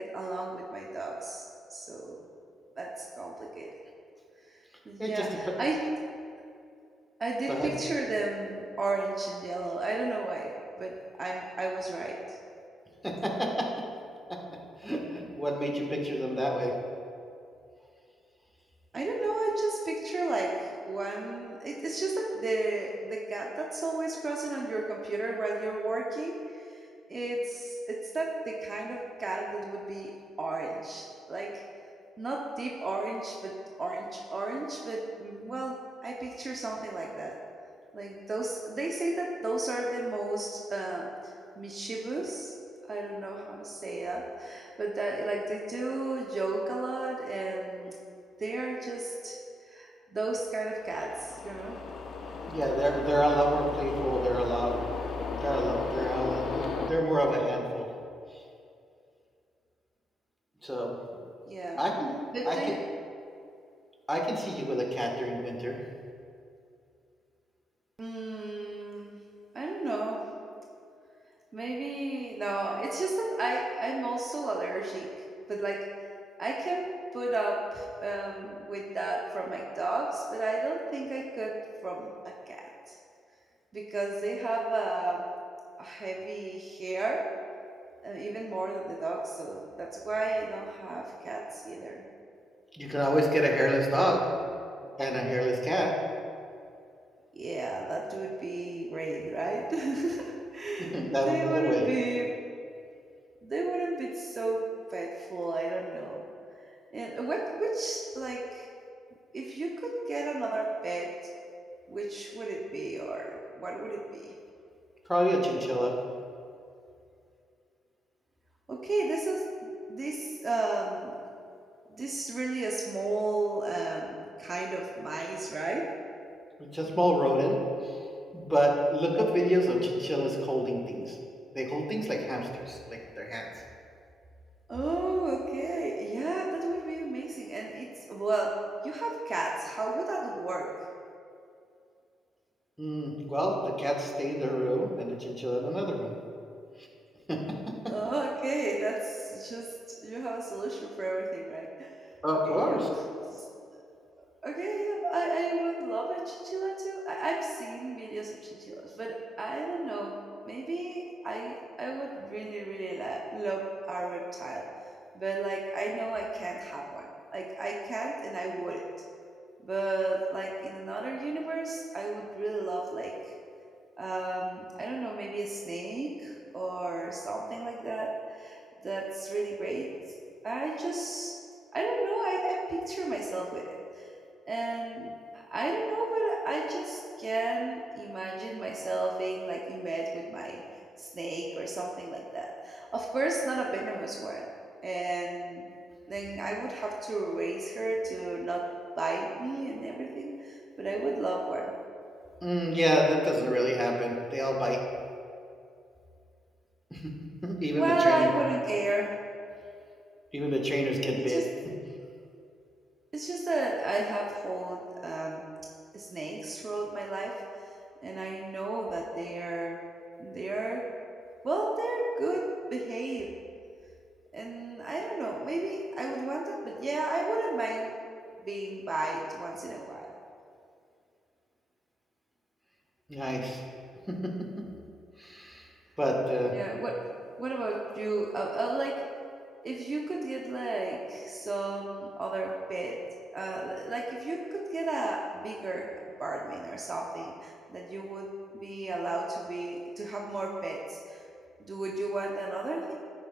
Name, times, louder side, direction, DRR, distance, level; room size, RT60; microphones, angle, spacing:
voice 1, 0.0-2.1 2.8-3.7 4.5-4.6 4.9-5.8 7.2-10.5 10.8-10.9 11.2-12.4 18.9-30.1 30.4-31.6 32.2-33.5 33.8-35.8 36.0-37.4 37.9-42.6 42.9-48.0 48.4-49.4 49.7-51.8 61.5-61.8 62.3-62.8 68.0-69.2 69.5-70.3 71.5-75.9 76.4-81.6 81.8-83.0 83.7-85.3 85.8-87.2 88.0-92.0 97.4-100.9 101.3-102.3 103.4-104.6 104.9-106.2 106.9-108.7 109.3-111.1 111.9-114.3 118.7-121.1 121.9-125.8 134.7-138.6 138.8-140.9 147.9-149.7 150.0-152.8 153.3-153.5 154.4-160.1 160.4-164.7 165.1-167.1 167.3-168.8 169.6-173.3 174.0-179.9 180.4-181.4 181.7-184.1 184.5-190.6 191.0-194.5 194.8-195.7 196.1-198.7 199.0-201.7 207.8-209.1 211.1-211.4 213.1-215.4 215.9-217.4 218.0-219.8 220.2-220.8 221.4-223.3 224.3-227.9 228.4-230.2 236.5-237.0 237.4-239.0 239.6-243.0 243.3-251.2 251.6-252.9, right 2 dB, 35° right, -1 dB, 0.8 m, -33 dB
voice 2, 13.0-13.7 14.3-14.4 14.8-16.7 52.5-54.7 55.3-57.9 60.6-61.0 61.8-62.1 62.5-62.6 64.1-65.8 92.7-94.2 95.0-95.9 100.9-101.9 115.1-115.9 126.6-127.6 127.8-128.0 128.3-131.2 131.5-133.5 142.8-146.1 146.8-146.9 147.3-147.4 147.8-147.9 152.2-152.9 202.4-204.8 206.9-207.1 207.4-208.3 210.3-211.4 233.1-233.6 234.1-234.3 235.2-235.7 236.0-236.5, equal, ahead, -1 dB, 1.5 m, -28 dB
sound 1, 50.8-56.9, left 4 dB, 65° left, 0.8 m, -35 dB
9.7 x 9.3 x 2.5 m, 2.4 s
cardioid pair, 90°, 0 cm